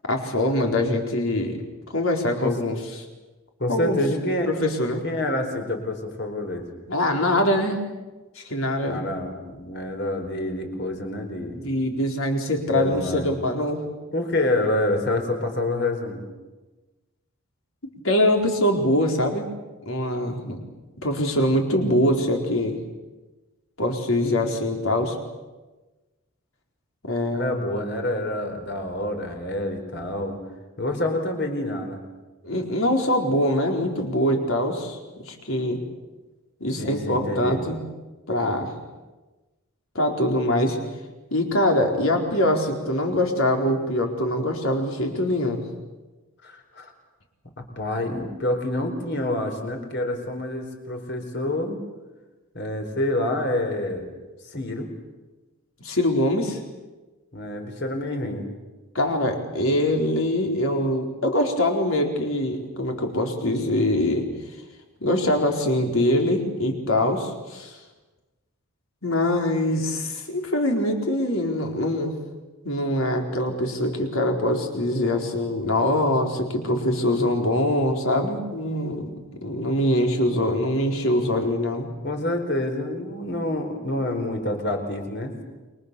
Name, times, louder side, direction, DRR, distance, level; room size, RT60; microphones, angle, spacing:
voice 1, 0.1-1.6 1.9-2.8 3.7-4.0 4.5-5.0 6.9-7.9 8.4-9.0 11.5-13.8 18.0-19.5 19.9-20.6 21.0-22.8 23.8-25.2 27.0-27.5 32.4-35.8 36.6-37.8 38.3-38.7 39.9-40.8 41.3-45.6 55.8-56.6 58.9-64.3 65.0-67.8 69.0-72.1 72.6-79.2 79.4-81.9, left 1 dB, 70° left, 2 dB, 4.3 m, -23 dB
voice 2, 3.6-4.5 5.0-6.6 8.9-11.5 12.7-13.4 14.1-16.2 27.3-30.4 30.8-32.0 36.8-37.6 46.4-46.9 47.6-51.8 52.5-54.1 54.5-54.9 57.3-58.5 82.0-85.3, left 1 dB, 50° left, 5 dB, 4.5 m, -27 dB
29.5 x 24.0 x 7.0 m, 1.2 s
head